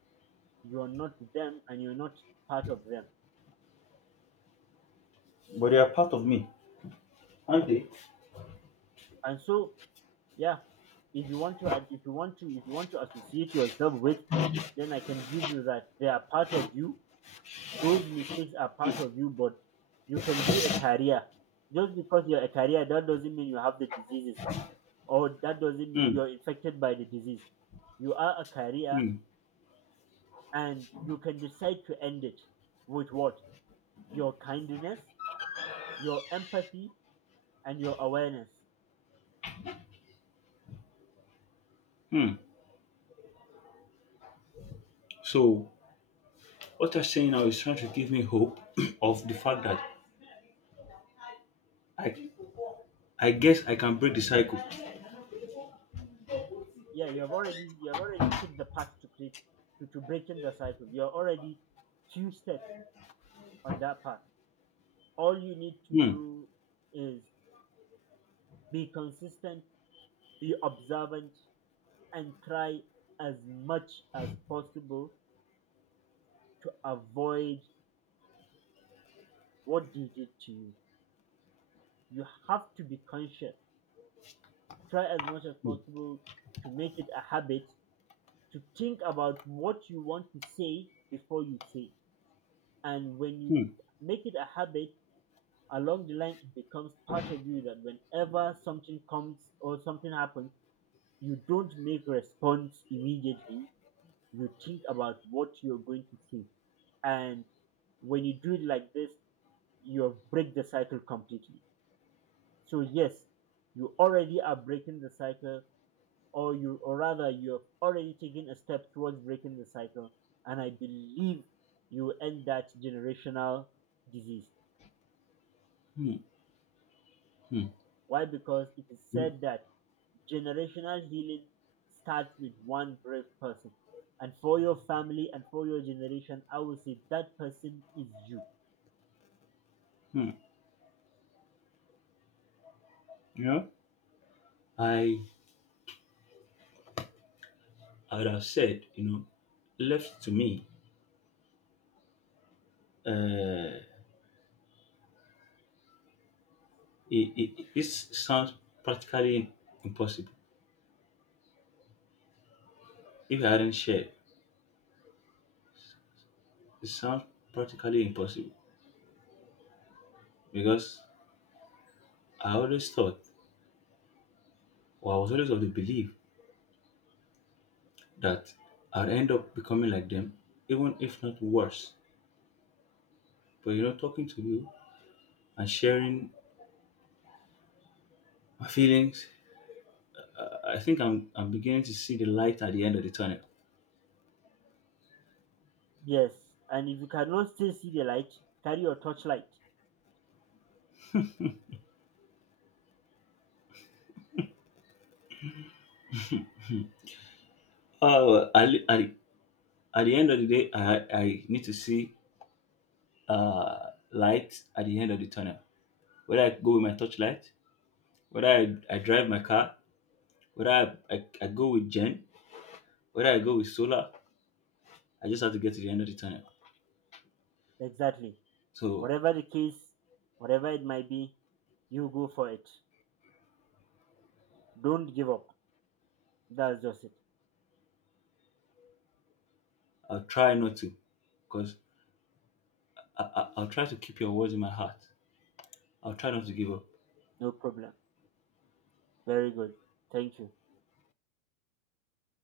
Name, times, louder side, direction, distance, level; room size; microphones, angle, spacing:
voice 1, 0.6-2.1 2.5-3.0 9.2-9.7 10.4-10.6 11.1-14.2 14.8-16.9 17.8-19.5 20.1-21.2 21.7-24.3 25.1-26.4 26.6-27.4 28.0-29.0 30.5-32.3 32.9-33.3 34.1-35.0 36.0-36.9 37.6-38.5 56.9-58.3 58.8-58.9 59.2-59.3 59.9-61.5 62.1-62.6 63.6-64.2 65.2-65.7 66.0-66.4 66.9-67.2 68.7-69.6 70.4-71.3 72.1-72.8 73.2-75.1 76.6-77.6 79.7-80.7 82.1-83.5 84.9-86.2 86.6-87.6 88.5-90.2 90.6-90.8 91.1-91.9 92.8-93.6 94.0-94.9 95.7-99.3 99.6-100.5 101.2-103.7 104.3-106.0 106.3-106.4 107.0-107.4 108.0-109.1 109.8-111.4 112.7-113.1 113.8-115.6 116.3-120.1 120.4-121.4 121.9-123.6 124.1-124.4 128.1-128.7 129.1-129.6 130.3-131.4 132.1-133.5 134.2-138.4 196.0-196.3 196.7-198.2 198.6-199.4 227.8-228.3 229.0-229.8 230.4-231.3 231.9-232.8 234.8-235.4 236.5-237.0 247.4-247.9 249.3-249.7 250.1-250.5, right 14 dB, 45° right, 0.7 m, -33 dB
voice 2, 5.5-6.5 6.8-7.0 7.5-8.1 8.3-8.6 9.0-9.1 11.2-11.8 12.7-12.8 13.5-13.7 14.3-15.5 16.5-16.7 17.3-18.0 18.8-19.0 20.2-20.8 24.4-24.7 25.9-26.2 28.9-29.2 30.3-30.4 31.0-31.2 34.1-34.2 35.2-36.5 37.8-37.9 39.4-39.8 40.7-40.8 42.1-42.4 43.2-43.6 44.2-44.8 45.2-45.7 46.4-50.4 50.8-51.4 52.0-52.8 53.2-57.6 57.9-58.5 60.0-60.1 60.4-60.5 62.7-62.8 63.4-63.8 65.9-66.2 74.2-74.4 85.6-85.8 93.5-93.7 97.1-97.3 126.0-126.2 127.5-127.7 129.1-129.3 138.4-138.5 140.1-140.3 143.4-143.7 144.8-145.2 145.9-146.0 147.0-147.1 148.1-149.2 149.8-150.6 153.0-153.8 157.1-158.5 158.8-159.5 159.8-160.3 162.8-164.1 165.8-165.9 166.8-167.3 167.5-168.5 170.0-170.1 170.5-171.0 172.4-173.1 175.0-176.1 178.2-178.4 178.9-180.3 180.7-181.9 183.6-184.9 185.6-186.3 188.6-189.3 189.6-189.8 190.1-193.4 201.0-201.8 203.7-203.8 204.3-204.5 205.3-205.7 206.1-207.4 208.0-209.1 209.9-212.1 213.3-215.6 216.3-217.4 218.3-219.7 220.6-222.2 222.5-222.8 223.1-224.1 225.2-226.4 228.8-229.1 240.1-240.9 241.5-241.7 243.2-244.9 246.0-246.8, left 6 dB, 15° left, 0.6 m, -29 dB
7.3 x 5.0 x 5.2 m
hypercardioid pair, 120°, 42 cm